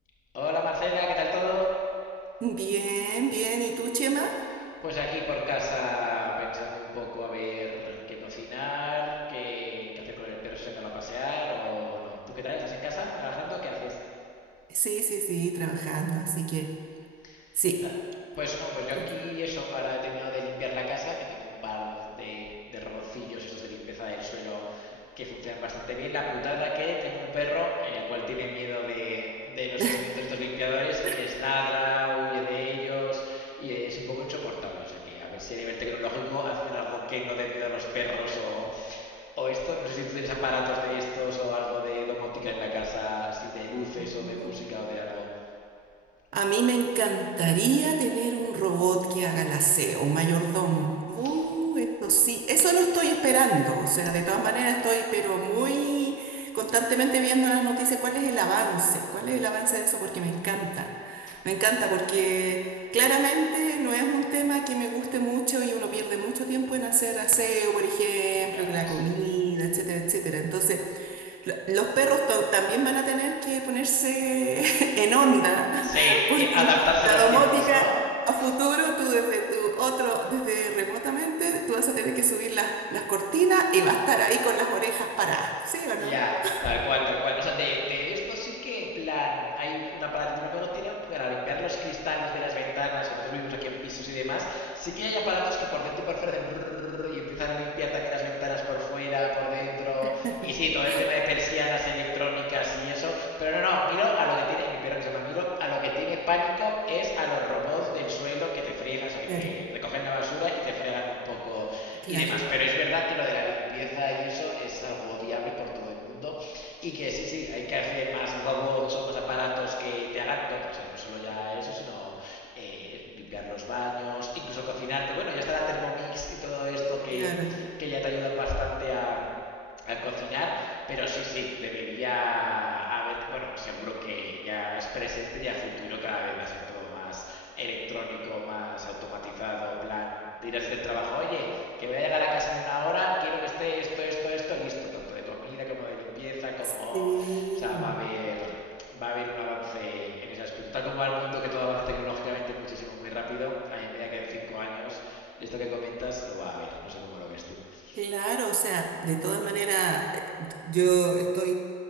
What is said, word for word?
Hola Marcela, ¿qué tal todo? Bien, bien. ¿Y tú, Chema? Pues aquí por casa pensando un poco a ver qué cocinar, qué, qué hacer con el perro si sacarlo a pasear o no. ¿Tú qué tal? ¿Estás en casa trabajando? ¿Qué haces? Sí, sí, sí, trabajando, así que Na- sí. Pues no, pues yo aquí eso, ahora he terminado de limpiar la casa, que tengo un par de, de robotcillos estos de limpieza del suelo que funcionan bastante bien. La putada que tengo un perro, el cual tiene miedo de, de los instrumentos estos limpiadores y les ladra, huye de ellos y es un poco insoportable. O sea que a ver si a nivel tecnológico hacen algo que no dé miedo a los perros o, o esto. No sé si tú tienes aparatos de estos o algo de domótica en la casa, así de luces o de música o de algo. A mí me encantaría tener un robot que haga el aseo, un mayordomo. Uh, eso sí, eso lo estoy esperando. O sea, de todas maneras estoy, pero muy constantemente viendo las noticias cuál es el avance, cuál es el avance de eso, porque me encanta. Me encanta porque claramente no es un tema que me guste mucho y uno pierde mucho tiempo en hacer aseo, por ejemplo, que la comida, etcétera, etcétera. Entonces, lo- los perros to- también van a tener que ponerse en onda Sí, y porque adaptarse a la los tiempos, domótica ¿no? a futuro, tú desde tu otro, desde remotamente, tú vas a tener que subir las, las cortinas y va a estar ahí con las orejas paradas, ¿sí o no? Ya, tal cual, tal cual. O sea, de, de esto sí que en plan, hay un aparatito, bueno, tiene para limpiar los cristales de las ventanas, que nosotros vivimos aquí en pisos y demás, sí que hay aparatos que por dentro y por fuera hacen brrrr y empiezan a limpiar también las ventanas por fuera, por dentro, y sí, todo el tema de persianas electrónicas y eso, pero no, no, Miro a lo que tiene, mi perro que se llama Miro, a lo que tiene pánico es a los robots del suelo que te friegan, o sea, que Claro, te recogen la basura y te fregan un poco y claro. demás. Pero es verdad que lo de la limpieza y eso es algo odiable por todo el mundo y que sí, sí, hay que hacer más robots o más aparatos que te hagan todo. O sea, no solo ya eso, sino eh, limpiar los baños, incluso cocinarte. Bueno, ya está la Thermomix y todo esto que, Claro. que ya te ayudan bastante a, a cocinar, pero sí, sí, debería haber, bueno, seguro que ya es presente y a futuro cada vez va a ser todo más electrónico, más automatizado, plan, dirás del trabajo, oye, que voy a llegar a casa en una hora, quiero que esté esto, esto, esto listo, tanto de comida como de limpieza, como, o sea, va a Sí. haber, va a haber un avance en ese aspecto. Tal como va el mundo que todo avanza tecnológicamente muchísimo, muy rápido, a medida que en cinco años, esto que comentas lo va a haber, no sé cómo lo ves tú. Claro, o sea, de todas maneras, eh, yo estoy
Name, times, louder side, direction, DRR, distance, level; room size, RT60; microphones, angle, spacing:
voice 1, 0.3-1.7 4.8-14.0 17.2-17.4 17.8-17.9 18.4-45.3 51.2-51.4 61.3-61.4 68.5-69.0 75.8-77.9 86.0-129.3 129.8-148.6 148.9-158.0, left 2 dB, 50° left, -1 dB, 1.4 m, -31 dB
voice 2, 2.4-4.4 14.7-16.7 17.6-17.8 19.0-19.1 29.8-30.0 31.0-31.1 44.0-44.5 46.3-76.7 77.0-77.9 78.3-86.2 86.4-86.6 100.0-100.5 100.9-101.0 109.3-109.5 112.1-112.3 127.1-127.6 146.9-148.0 157.9-161.5, right 6 dB, 55° right, 4 dB, 0.7 m, -26 dB
12.0 x 6.6 x 2.6 m, 2.6 s
cardioid pair, 110°, 17 cm